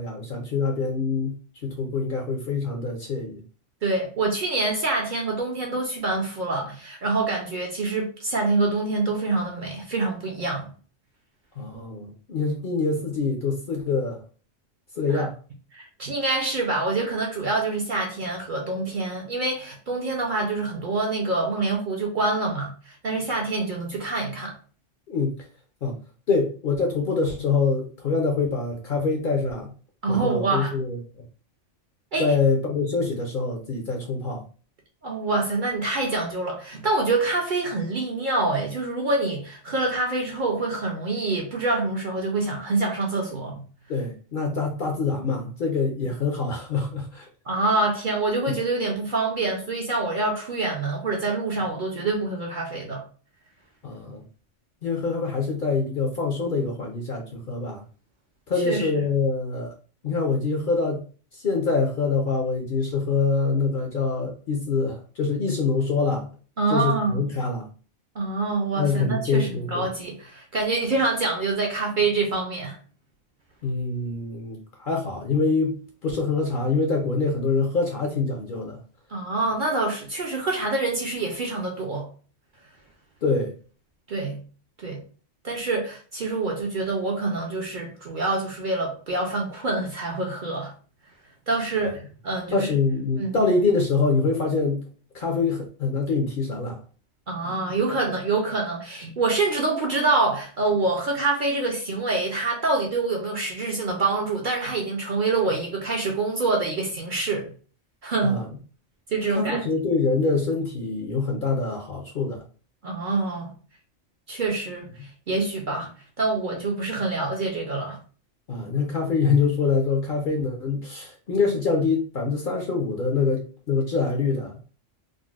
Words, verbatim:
呀，想去那边去徒步，应该会非常的惬意。对，我去年夏天和冬天都去班夫了，然后感觉其实夏天和冬天都非常的美，非常不一样。哦，你一年四季都四个四个样儿。应该是吧？我觉得可能主要就是夏天和冬天，因为冬天的话就是很多那个梦莲湖就关了嘛，但是夏天你就能去看一看。嗯，啊，对，我在徒步的时候，同样的会把咖啡带上，然哦，后都哇，是哎，在半路休息的时候自己再冲泡。哦，哇塞，那你太讲究了。但我觉得咖啡很利尿，哎，就是如果你喝了咖啡之后，会很容易不知道什么时候就会想很想上厕所。对，那大大自然嘛，这个也很好。啊，天，我就会觉得有点不方便，所以像我要出远门或者在路上，我都绝对不会喝咖啡的。啊，因为喝咖啡还是在一个放松的一个环境下去喝吧，特别是确实，你看我已经喝到现在喝的话，我已经是喝那个叫意思就是意识浓缩了，就是纯啊。咖了，哦，哇塞，那那很确实很高珍惜。级，感觉你非常讲究在咖啡这方面。嗯，还好，因为不是喝茶，因为在国内很多人喝茶挺讲究的。哦，那倒是，确实喝茶的人其实也非常的多。对，对对，但是其实我就觉得我可能就是主要就是为了不要犯困才会喝，倒是嗯，就但是是你到嗯了一定的时候，你会发现咖啡很很难对你提神了。啊，有可能有可能，我甚至都不知道，呃，我喝咖啡这个行为它到底对我有没有实质性的帮助，但是它已经成为了我一个开始工作的一个形式，哼，啊，就这种咖啡其感觉。实对人的身体有很大的好处的。哦，确实，也许吧，但我就不是很了解这个了。啊，那咖啡研究出来说，咖啡能应该是降低百分之三十五的那个那个致癌率的。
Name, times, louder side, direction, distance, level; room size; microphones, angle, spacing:
voice 1, 0.0-1.4 1.6-3.4 11.6-14.2 15.0-15.4 25.1-25.3 25.8-26.0 26.3-29.7 30.1-31.2 32.2-34.4 43.9-47.3 53.8-54.2 54.8-57.8 58.5-59.7 60.0-61.0 61.3-66.3 66.7-67.7 68.8-69.9 73.6-75.8 76.0-78.8 83.2-83.5 92.5-94.8 95.1-96.8 108.2-108.5 109.3-112.4 118.5-124.5, left 4 dB, 60° left, 0.6 m, -25 dB
voice 2, 3.8-10.7 15.1-15.3 15.7-24.5 30.0-30.7 32.1-32.3 35.0-43.6 47.5-53.0 58.6-59.1 66.6-67.2 68.2-72.8 79.1-82.1 84.1-84.4 84.8-85.0 85.4-90.7 91.5-92.7 93.2-93.4 97.3-107.5 108.0-108.4 109.1-109.6 112.8-113.5 114.3-118.0, right 3 dB, 55° right, 0.6 m, -26 dB
3.8 x 2.0 x 2.3 m
omnidirectional pair, 1.3 m